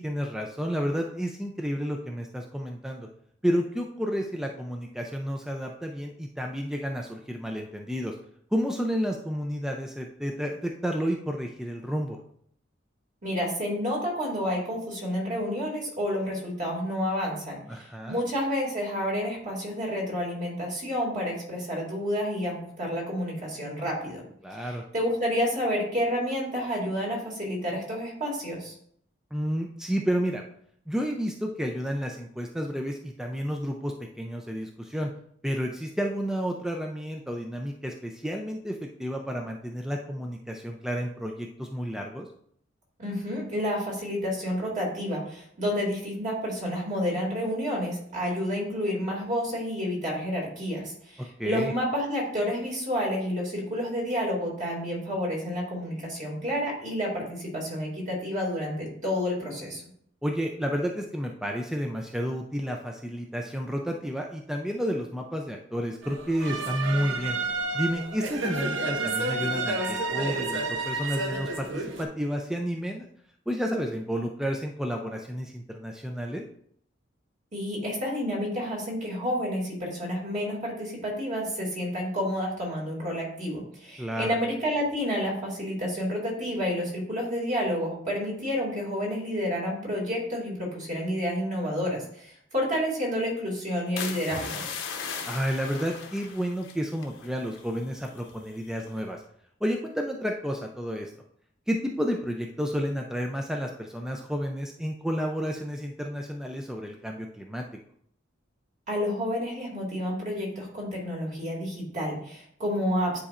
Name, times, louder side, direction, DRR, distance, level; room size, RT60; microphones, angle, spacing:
voice 1, 0.0-3.1 3.4-8.1 8.5-12.2 17.7-18.2 24.4-24.8 29.3-30.4 30.9-35.1 35.4-42.3 51.4-51.7 60.2-67.4 67.7-73.1 73.5-76.5 84.0-84.3 95.3-99.2 99.6-101.1 101.7-107.6, equal, 5° right, 2 dB, 0.4 m, -31 dB
voice 2, 13.2-24.2 24.6-28.7 43.0-59.8 77.5-94.6 108.9-113.2, equal, 45° right, -2 dB, 2.3 m, -30 dB
sound 1, 66.0-72.0, right 3 dB, 75° right, 0.8 m, -30 dB
sound 2, 94.0-97.7 98.0-98.3 98.8-99.1, left 5 dB, 75° left, 0.9 m, -37 dB
9.7 x 4.2 x 2.5 m, 0.65 s
head